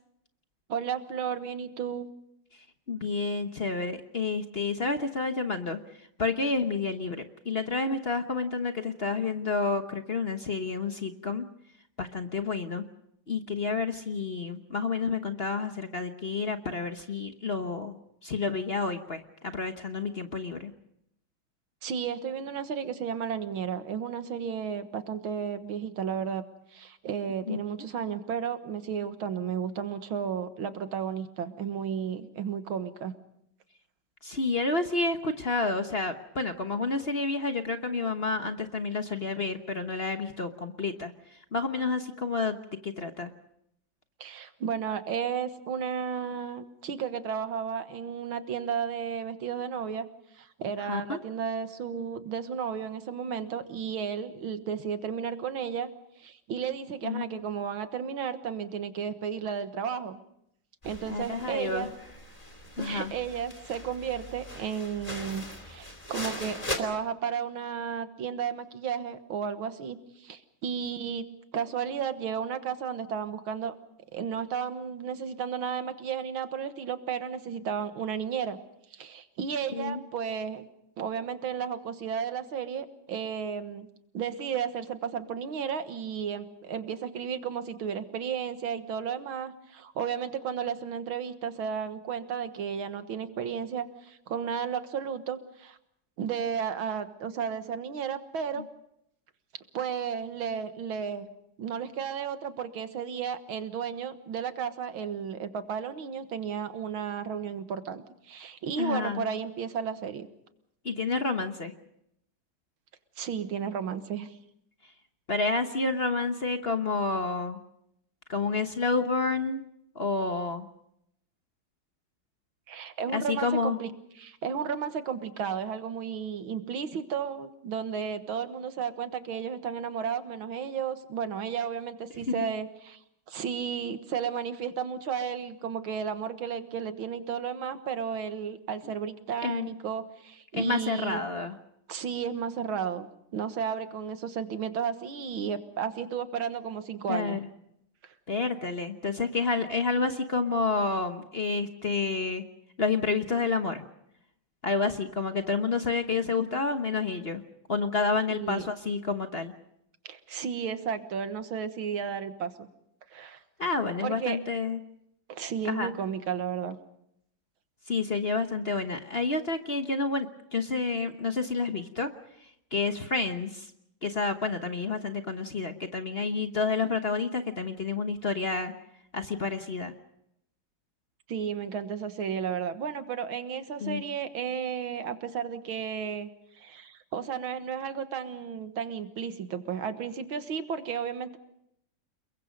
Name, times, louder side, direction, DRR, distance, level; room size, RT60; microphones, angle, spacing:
voice 1, 0.7-2.1 21.8-26.4 26.7-33.1 44.2-50.1 50.3-55.9 56.2-60.2 60.8-61.9 62.8-73.8 74.1-78.6 78.9-80.7 81.0-83.9 84.1-95.8 96.2-98.6 99.7-101.3 101.6-110.3 113.2-114.4 122.7-133.0 133.3-141.2 141.9-143.1 143.3-147.4 148.0-148.1 158.3-158.7 160.0-162.7 163.1-163.4 164.0-164.4 165.3-166.8 181.3-186.3 186.6-191.4, right 7 dB, 90° right, 10 dB, 2.2 m, -33 dB
voice 2, 2.9-11.5 12.0-12.8 13.3-20.7 27.5-27.6 34.2-42.6 42.8-43.3 50.8-51.2 57.0-57.2 61.0-61.9 62.8-63.1 79.7-80.0 108.8-109.2 110.8-111.7 115.3-117.6 118.3-119.6 119.9-120.7 123.1-123.8 132.2-132.4 139.4-139.7 140.5-141.6 147.1-147.5 148.3-152.4 152.8-153.8 154.6-157.4 157.7-159.5 163.6-164.8 165.7-165.9 167.9-170.3 170.5-172.1 172.7-173.7 174.0-178.7 179.1-179.9 183.8-184.0, left 4 dB, 40° left, 7 dB, 1.1 m, -29 dB
sound 1, 60.8-66.8, left 1 dB, 20° left, 3.0 m, -40 dB
30.0 x 21.5 x 5.3 m, 0.76 s
omnidirectional pair, 2.2 m